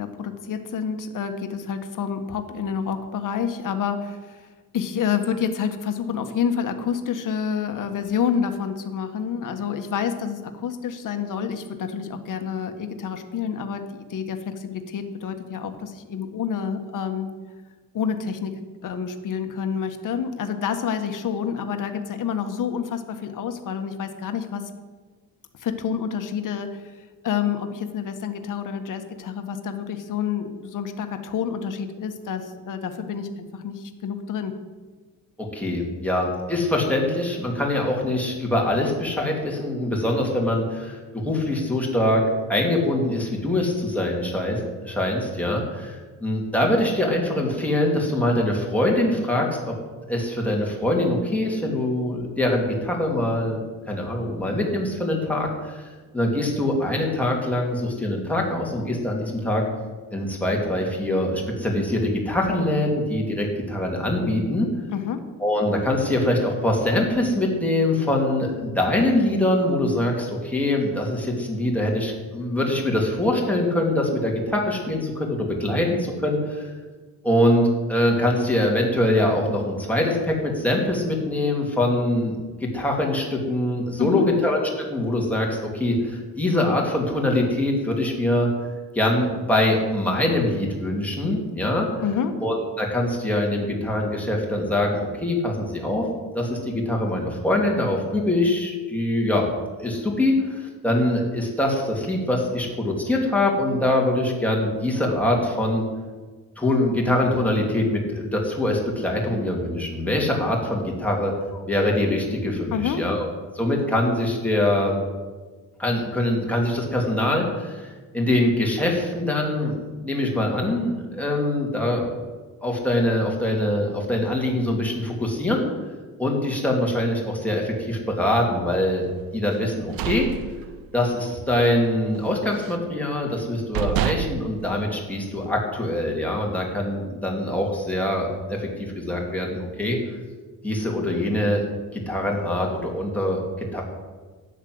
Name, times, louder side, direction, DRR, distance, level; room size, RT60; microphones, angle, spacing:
voice 1, 0.0-4.5 4.7-17.3 17.9-18.5 18.8-24.7 25.6-27.0 27.2-34.5 64.9-65.2 83.9-84.3 92.0-92.4 112.7-113.0, left 7 dB, 60° left, 7 dB, 1.6 m, -28 dB
voice 2, 35.4-49.7 50.1-53.6 53.9-55.8 56.1-59.6 60.1-64.7 65.4-76.7 77.2-88.5 88.9-91.9 92.4-96.1 96.3-99.5 99.8-105.8 106.6-113.3 113.5-115.0 115.8-117.9 118.1-122.1 122.6-125.6 126.2-129.1 129.3-130.3 130.9-140.0 140.6-141.7 141.9-143.8, left 1 dB, 5° left, -2 dB, 2.8 m, -23 dB
sound 1, 129.6-131.2 131.5-131.8 132.1-132.9 133.4-133.5 133.7-135.6, right 13 dB, 75° right, 0.6 m, -29 dB
13.0 x 10.0 x 7.9 m, 1.4 s
cardioid pair, 170°, 35 cm